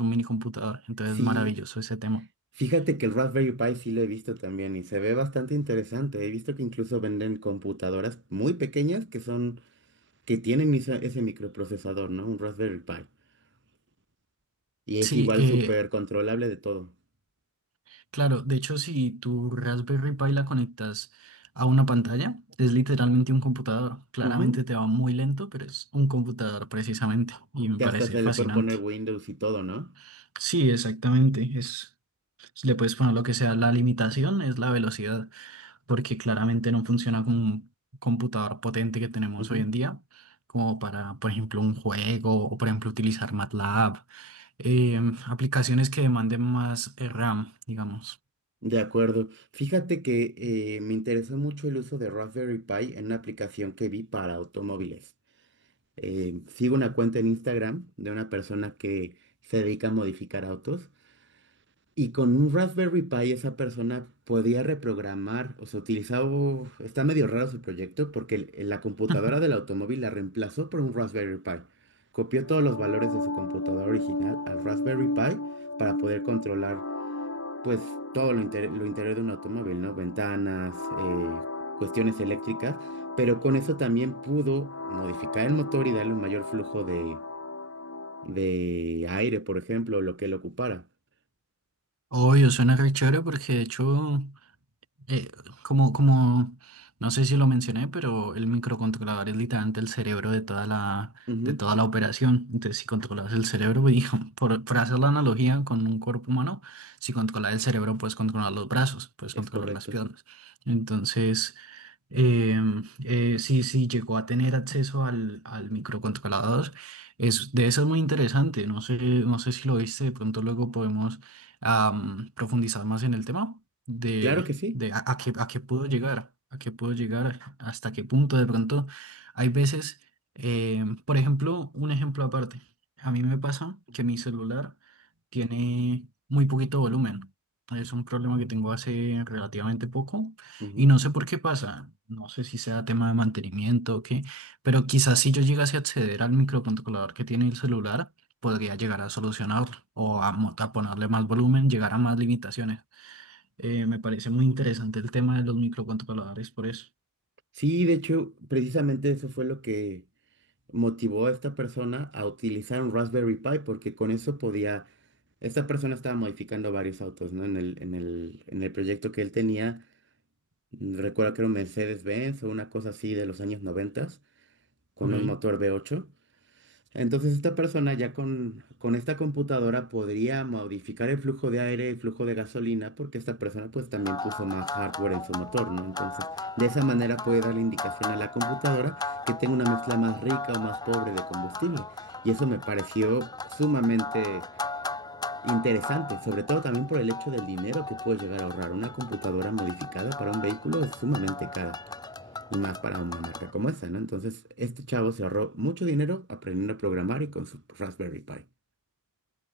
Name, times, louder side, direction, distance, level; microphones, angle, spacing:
voice 1, 0.0-2.3 15.0-15.7 18.1-28.7 30.1-31.9 32.4-37.7 38.0-40.0 40.5-48.1 69.1-69.3 92.1-94.4 95.1-101.1 101.4-123.6 123.9-124.4 124.7-129.9 130.4-132.6 133.0-134.7 135.3-137.3 137.7-148.1 148.4-156.8 175.0-175.4, right 2 dB, 85° right, 3.0 m, -26 dB
voice 2, 1.1-1.5 2.6-9.6 10.3-13.1 14.9-16.9 24.2-24.6 27.8-29.9 39.4-39.7 48.6-55.0 56.0-59.1 59.5-60.9 62.0-71.7 72.1-75.5 75.8-76.8 77.6-81.4 81.8-82.9 83.2-87.2 88.2-90.8 101.3-101.7 109.4-110.0 124.2-124.8 140.6-140.9 157.6-160.0 160.7-164.9 165.4-169.8 170.7-174.2 175.0-176.1 176.9-186.3 186.6-191.9 192.2-194.5 195.4-201.8 202.5-208.4, right 1 dB, 55° right, 3.6 m, -28 dB
sound 1, 72.4-88.4, left 2 dB, 65° left, 5.3 m, -34 dB
Ueno Shamisen - Japan, 184.0-203.5, left 3 dB, 20° left, 5.8 m, -36 dB
head